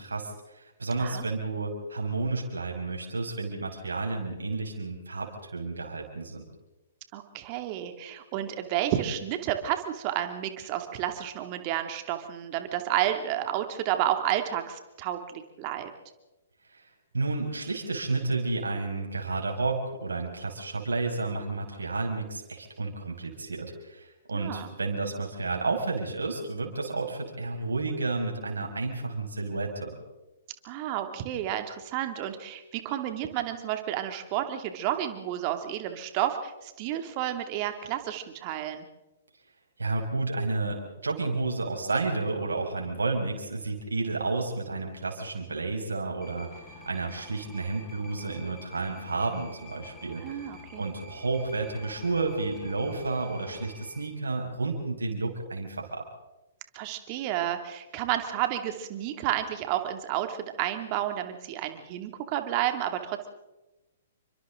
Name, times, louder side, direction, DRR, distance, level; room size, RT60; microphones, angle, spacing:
voice 1, 0.0-6.4 16.7-16.8 17.1-29.9 39.8-50.5 50.8-56.0, right 3 dB, 80° right, 1 dB, 6.0 m, -31 dB
voice 2, 7.1-15.9 24.3-24.7 30.6-38.9 50.2-50.8 56.7-63.3, right 12 dB, 35° right, 6 dB, 2.6 m, -31 dB
sound 1, 46.2-54.1, left 2 dB, 15° left, 5.6 m, -48 dB
30.0 x 25.0 x 3.9 m, 1.0 s
figure-of-eight pair, 120°, 0 cm